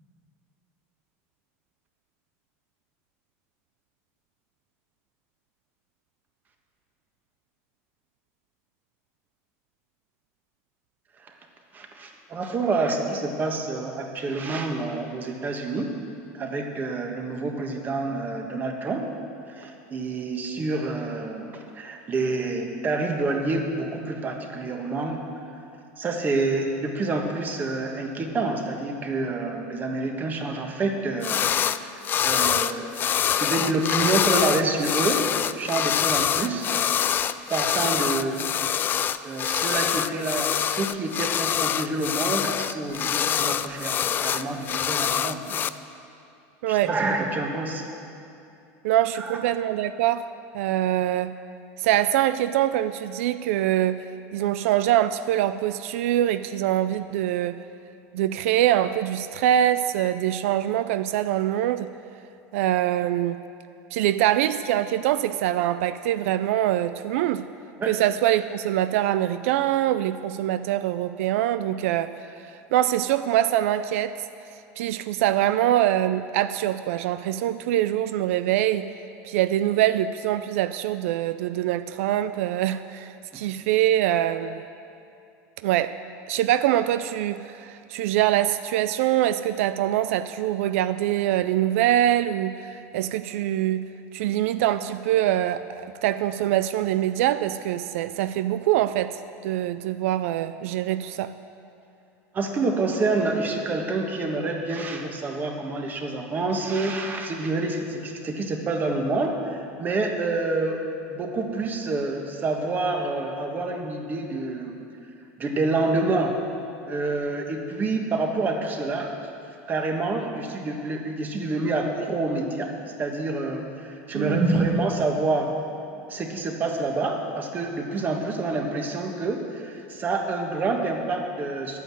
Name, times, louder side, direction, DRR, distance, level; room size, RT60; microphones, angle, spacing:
voice 1, 11.7-15.9 16.3-19.0 19.5-25.2 26.0-31.5 31.7-31.8 32.2-32.8 33.4-35.3 35.5-36.7 37.5-38.5 39.2-45.4 46.7-47.9 49.1-49.4 67.8-67.9 102.3-110.8 111.1-114.8 115.4-116.3 116.9-119.2 119.7-125.5 126.1-131.8, right 3 dB, 25° right, 3 dB, 1.5 m, -27 dB
sound 1, 31.2-31.8 32.0-45.7, left 9 dB, 30° left, 0.3 m, -25 dB
voice 2, 48.8-50.2 50.5-51.4 51.8-54.0 54.3-57.6 58.1-61.9 62.5-63.4 63.9-67.5 67.9-72.1 72.7-74.2 74.8-78.9 79.2-84.6 85.6-86.0 86.3-93.9 94.1-101.3 124.1-124.5, right 12 dB, 90° right, 12 dB, 0.4 m, -24 dB
11.5 x 9.1 x 7.6 m, 2.6 s
supercardioid pair, 140°, 7 cm